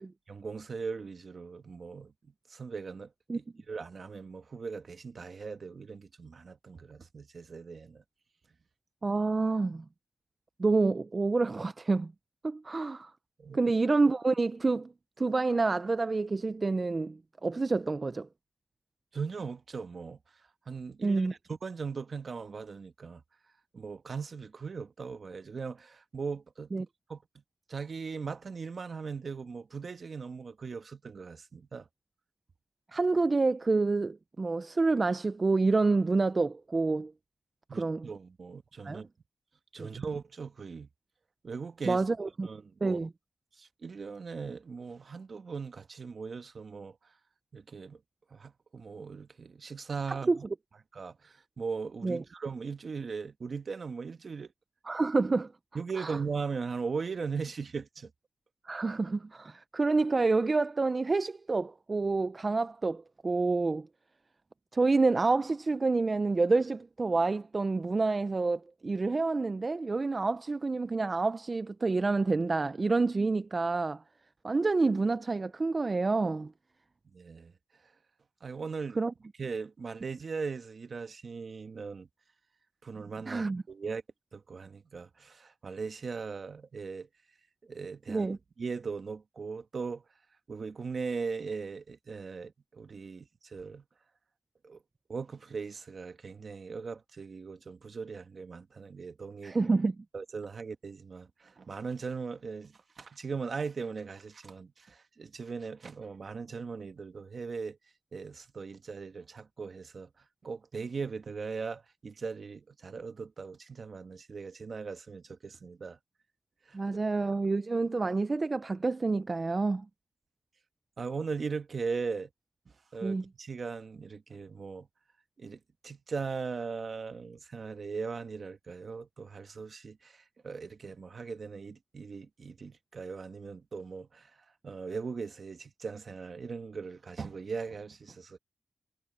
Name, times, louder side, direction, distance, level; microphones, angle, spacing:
voice 1, 0.3-8.0 13.4-13.6 19.1-20.2 20.7-23.2 23.7-26.7 27.1-27.2 27.7-31.9 37.7-39.1 39.7-40.9 41.4-42.0 42.4-43.0 43.6-46.9 47.5-48.0 48.3-50.4 50.9-54.5 55.7-58.1 77.1-77.5 78.4-79.0 79.4-82.1 82.8-84.0 84.3-87.1 87.6-88.3 88.6-90.0 90.5-93.8 94.6-94.8 95.1-99.6 100.1-107.8 108.1-110.1 110.4-116.0 116.7-116.8 121.0-122.3 122.9-124.9 125.4-134.3 134.6-138.4, right 5 dB, 55° right, 1.4 m, -39 dB
voice 2, 9.0-9.8 10.6-12.1 12.4-13.1 13.5-14.9 15.2-18.3 21.0-21.3 26.7-26.9 32.9-37.1 37.7-38.1 38.8-39.1 39.8-39.9 41.9-42.5 42.8-43.1 50.3-50.4 52.0-52.2 54.9-55.5 56.0-56.2 58.7-63.9 64.7-74.0 74.4-76.5 79.0-79.1 82.9-83.6 88.1-88.4 99.4-100.0 116.7-119.9 123.0-123.2, right 3 dB, 35° right, 0.5 m, -28 dB
cardioid pair, 85°, 0 cm